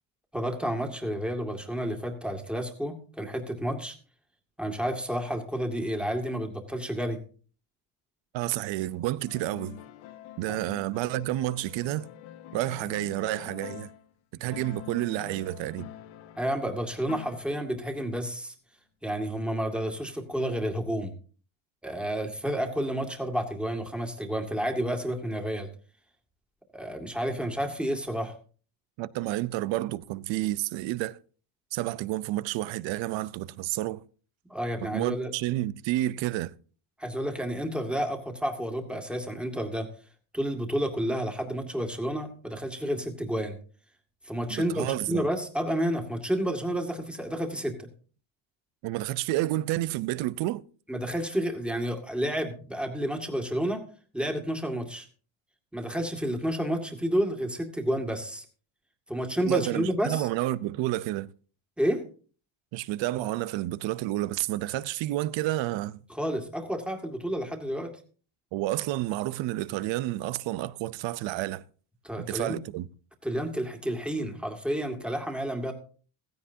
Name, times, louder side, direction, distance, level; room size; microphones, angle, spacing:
voice 1, 0.3-4.0 4.6-7.2 10.5-10.6 14.4-14.5 16.4-18.5 19.0-21.1 21.8-25.7 26.7-28.3 34.5-35.3 37.0-39.9 40.3-43.6 44.2-47.8 50.9-53.8 54.1-55.1 55.7-58.4 59.1-60.3 61.8-62.0 66.1-67.9 72.0-72.6 73.2-75.7, equal, ahead, 2.1 m, -30 dB
voice 2, 8.3-9.8 10.4-12.1 12.5-13.9 14.4-15.9 29.0-31.2 31.7-34.0 34.8-36.6 44.5-45.2 48.8-50.6 59.4-61.3 62.7-66.0 68.5-71.6 72.2-72.9, right 15 dB, 65° right, 0.8 m, -30 dB
sound 1, 9.3-14.1 14.5-17.9, left 12 dB, 70° left, 1.6 m, -46 dB
16.0 x 16.0 x 2.8 m
cardioid pair, 145°, 49 cm